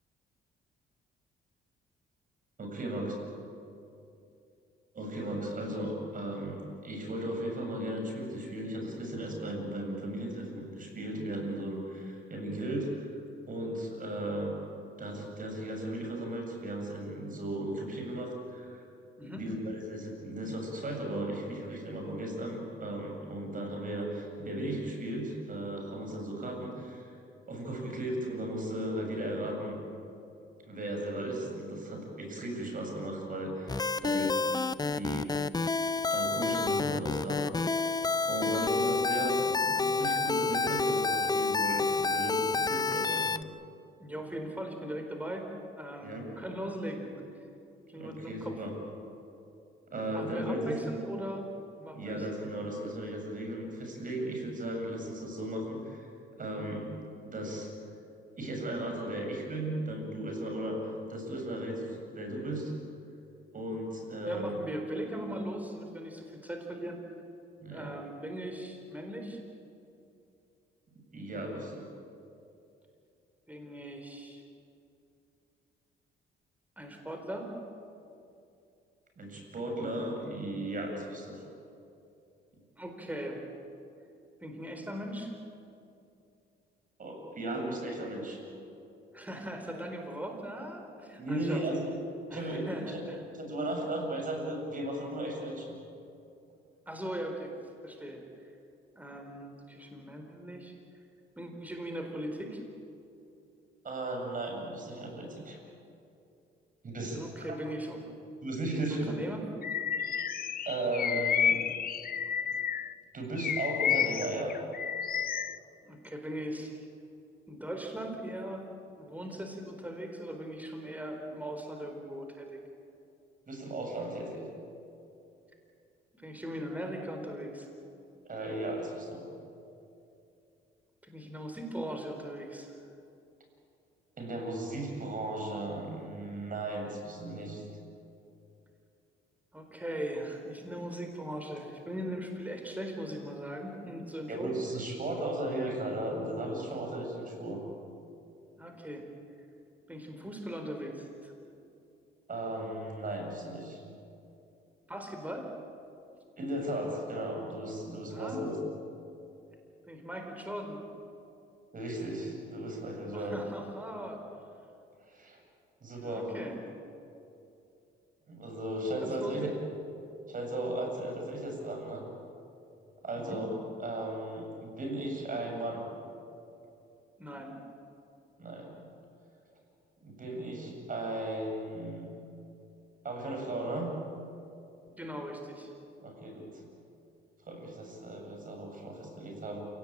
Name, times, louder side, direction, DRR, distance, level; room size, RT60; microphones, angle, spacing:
voice 1, 2.6-3.2 4.9-13.1 13.5-14.5 15.0-18.8 19.2-27.1 27.5-29.8 30.7-33.7 34.0-34.4 34.9-35.3 36.1-37.8 38.3-43.3 46.0-46.2 47.9-48.7 49.9-50.7 51.9-56.1 56.4-56.9 57.2-57.7 58.4-62.7 63.5-64.5 67.6-67.9 71.1-71.9 79.2-81.4 87.0-88.4 91.2-91.9 92.3-93.0 93.3-95.7 103.8-105.6 106.8-107.2 107.5-107.6 108.4-109.0 110.7-111.6 113.1-114.6 123.5-124.4 128.2-129.3 134.2-137.6 144.3-147.6 152.3-153.8 156.4-158.6 161.7-163.4 165.1-165.4 165.8-166.3 168.3-169.5 170.3-172.0 173.0-173.5 173.8-175.8 178.4-178.7 180.0-182.1 183.0-183.9 186.0-186.5 187.4-189.7, right 1 dB, 45° right, 2 dB, 7.9 m, -36 dB
sound 1, 33.7-43.4, left 4 dB, 20° left, 0.7 m, -29 dB
voice 2, 44.0-47.1 47.9-48.6 50.1-51.5 51.8-52.3 64.2-67.0 67.7-69.4 73.5-74.4 76.8-77.6 82.8-83.4 84.4-85.3 89.1-91.7 92.3-93.2 96.9-97.5 97.8-98.2 98.9-100.7 101.4-102.6 107.1-108.0 108.7-109.4 115.8-116.7 117.5-118.7 119.0-122.5 126.1-127.7 131.0-132.7 139.5-144.5 148.6-149.1 149.9-151.3 154.9-155.5 158.1-158.6 159.9-160.8 163.1-164.2 166.0-166.6 169.0-169.6 173.1-173.4 177.2-177.6 185.0-185.7, equal, 10° right, 3 dB, 4.5 m, -39 dB
Bird vocalization bird call bird song, 109.6-112.9 113.4-115.6, left 8 dB, 45° left, 0.8 m, -31 dB
28.5 x 18.0 x 9.0 m, 2.6 s
cardioid pair, 90°, 20 cm